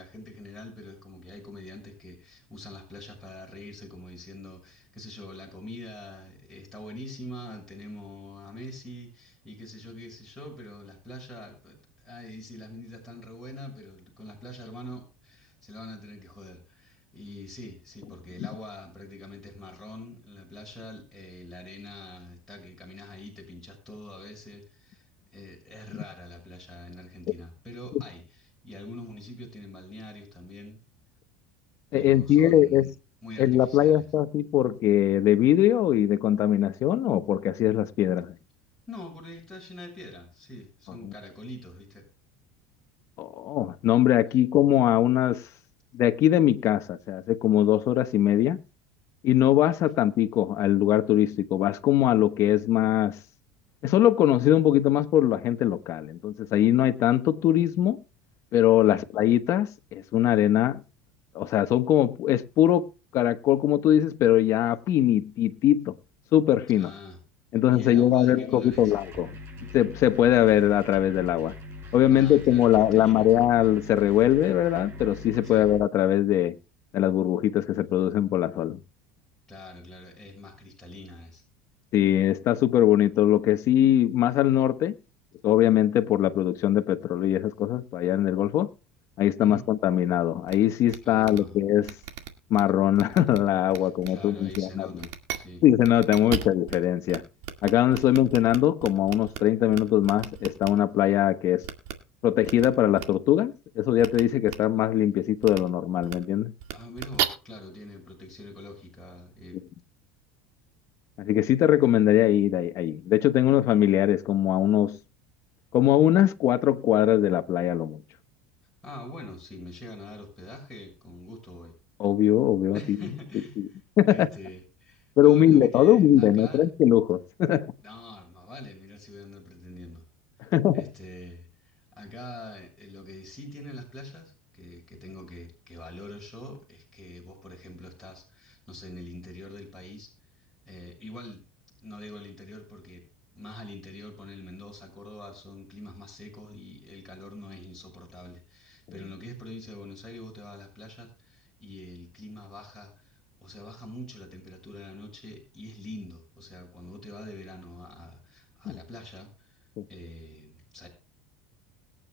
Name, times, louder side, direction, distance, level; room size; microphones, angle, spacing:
voice 1, 0.0-25.0 25.3-30.8 31.9-32.9 33.2-34.1 38.9-42.1 58.8-59.0 66.7-67.2 67.7-68.9 72.1-73.3 75.4-75.7 79.5-81.4 89.4-89.7 91.0-91.5 93.8-95.6 96.2-96.4 106.7-109.6 118.8-121.7 122.7-123.8 124.1-126.7 127.8-130.0 130.7-140.1 140.6-141.4 141.8-143.0 143.3-159.6 159.9-160.9, left 1 dB, 5° left, 6.4 m, -44 dB
voice 2, 31.9-32.9 33.4-38.3 41.0-41.1 43.2-45.4 45.9-48.6 49.2-53.2 53.8-58.0 58.5-60.8 61.3-62.9 63.1-65.9 66.3-66.9 67.5-69.3 69.7-71.5 71.9-76.6 76.9-78.8 81.9-84.9 85.4-88.7 89.2-91.9 92.5-94.9 95.6-97.2 97.6-101.6 102.2-106.5 111.2-115.0 115.7-118.0 122.0-123.0 123.6-123.7 124.0-124.3 125.2-127.7 130.5-130.9 158.7-158.8 159.8-159.9, left 12 dB, 50° left, 1.2 m, -22 dB
sound 1, 68.7-75.8, left 2 dB, 45° right, 5.8 m, -42 dB
sound 2, 90.5-90.6 90.9-91.0 91.2-91.4 91.8-92.6 92.9-93.4 93.7-94.1 94.5-94.6 95.0-95.4 95.8-96.8 97.1-97.2 97.4-99.4 99.7-100.7 101.6-101.9 102.4-102.7 103.0-103.1 104.0-104.2 104.5-104.6 105.4-105.6 106.0-106.1 106.6-107.2, right 11 dB, 65° right, 1.9 m, -33 dB
21.5 x 8.9 x 2.3 m
supercardioid pair, 115°, 6 cm